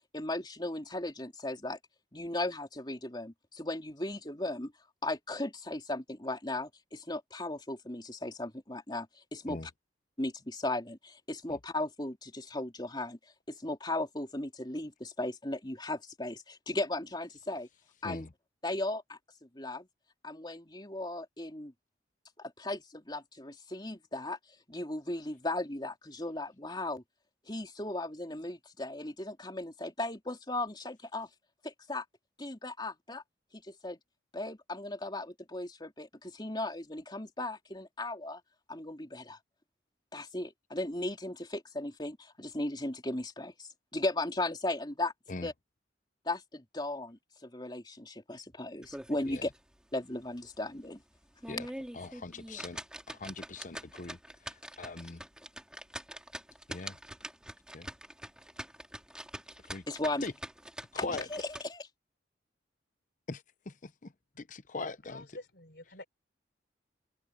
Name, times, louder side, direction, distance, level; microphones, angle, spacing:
voice 1, 0.1-1.8 2.1-4.7 5.0-9.6 10.2-13.2 13.5-17.7 18.0-18.3 18.6-19.9 20.2-21.7 22.4-24.4 24.7-27.0 27.5-31.3 31.6-32.0 32.4-33.2 33.5-34.0 34.3-38.4 38.7-39.4 40.1-45.1 45.4-45.5 46.3-49.5 49.9-51.0 59.9-60.3 60.9-61.9, left 2 dB, 25° left, 3.5 m, -37 dB
sound 1, 48.8-49.6 49.9-50.0 50.5-50.6 51.2-61.6, right 1 dB, 5° right, 2.1 m, -44 dB
voice 2, 51.9-52.8 53.1-54.2 54.5-55.2 56.7-57.0 57.7-57.9 59.7-59.8 60.2-60.3 60.9-61.3 63.3-64.1 64.4-65.3, left 3 dB, 45° left, 0.8 m, -41 dB
voice 3, 65.0-66.1, left 2 dB, 60° left, 4.1 m, -48 dB
head